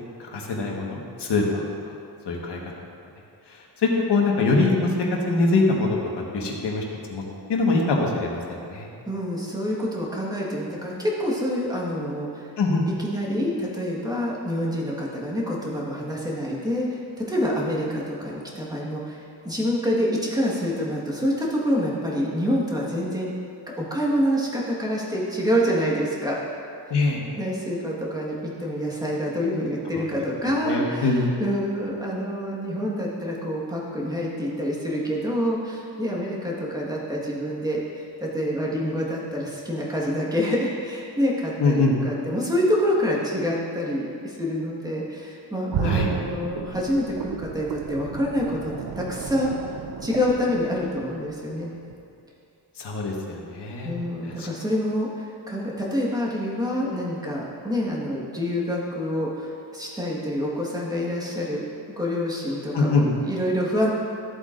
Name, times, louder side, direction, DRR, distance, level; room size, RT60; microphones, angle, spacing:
voice 1, 0.2-1.9 2.2-2.7 3.5-6.8 7.1-7.2 7.5-8.9 12.6-12.8 26.9-27.2 29.9-30.0 30.4-31.2 41.6-41.9 45.8-46.1 52.8-53.9 54.2-54.5 62.7-63.0, left 3 dB, 75° left, -1 dB, 1.5 m, -23 dB
voice 2, 9.1-12.5 13.0-23.3 23.8-26.4 27.4-31.1 31.4-49.5 50.0-51.7 53.8-61.6 62.0-63.9, equal, 10° right, -5 dB, 1.5 m, -27 dB
sound 1, 45.7-51.5 51.9-52.0, right 6 dB, 65° right, 0.6 m, -32 dB
14.0 x 8.0 x 2.5 m, 2.5 s
wide cardioid pair, 155°, 41 cm